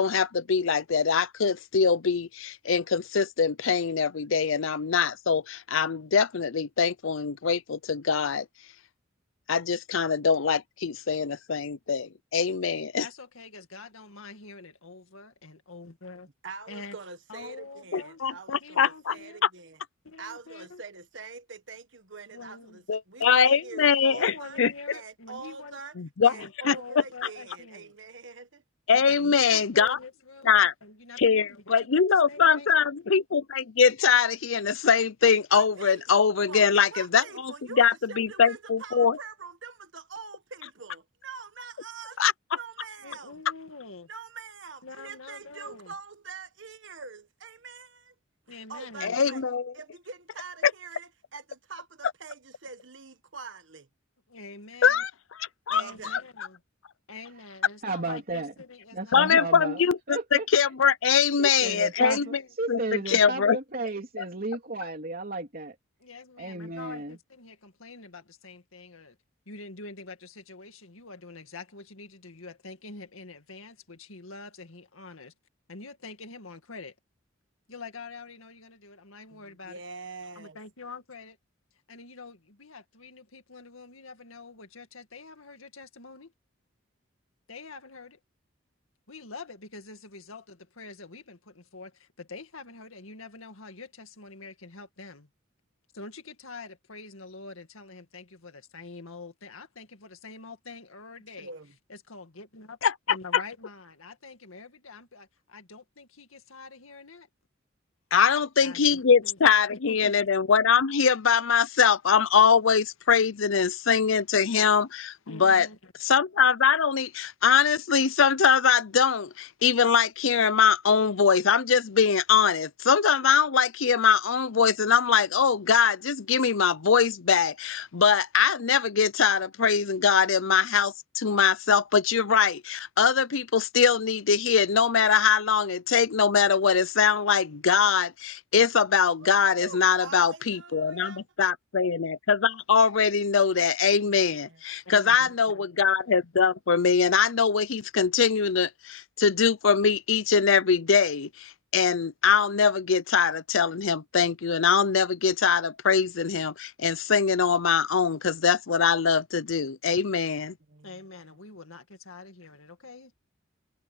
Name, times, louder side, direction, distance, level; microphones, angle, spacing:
voice 1, 0.0-8.4 9.5-13.0 17.9-19.1 22.9-24.7 26.0-26.3 26.6-26.8 28.9-30.0 30.5-30.7 31.2-37.2 37.8-39.2 42.2-42.3 49.0-49.7 50.6-50.7 54.8-55.1 55.7-55.8 56.1-56.2 59.1-60.2 60.5-62.2 62.7-62.8 63.1-63.6 102.8-102.9 103.3-103.4 108.1-115.7 116.0-160.5, left 6 dB, 75° left, 0.6 m, -22 dB
voice 2, 13.0-16.3 16.7-17.0 17.3-18.2 18.6-19.4 20.0-20.8 22.3-22.8 24.1-25.8 26.3-27.9 28.9-32.9 43.0-44.1 44.8-45.9 48.5-49.1 54.3-55.1 55.7-56.6 57.1-59.6 66.0-69.2 69.5-75.3 75.7-77.0 77.7-79.8 80.4-81.4 81.9-86.3 87.5-88.2 89.1-95.3 95.9-101.5 101.9-102.8 103.1-107.3 108.6-109.4 109.7-110.2 115.3-115.9 144.9-145.7 160.8-163.1, left 3 dB, 90° left, 2.1 m, -45 dB
voice 3, 16.4-19.8 20.2-22.8 23.1-24.6 24.9-25.9 26.2-28.6 35.5-36.1 36.5-42.2 42.5-43.4 44.1-48.1 48.5-49.4 49.7-53.9 55.7-56.2 61.5-61.6 62.1-62.2 79.3-80.6 101.4-101.7 139.2-141.2 144.0-144.6 160.7-161.0, right 4 dB, 60° right, 1.6 m, -43 dB
voice 4, 57.8-58.5 58.9-60.5 61.4-65.8 66.4-67.2, right 2 dB, 45° right, 3.4 m, -33 dB
head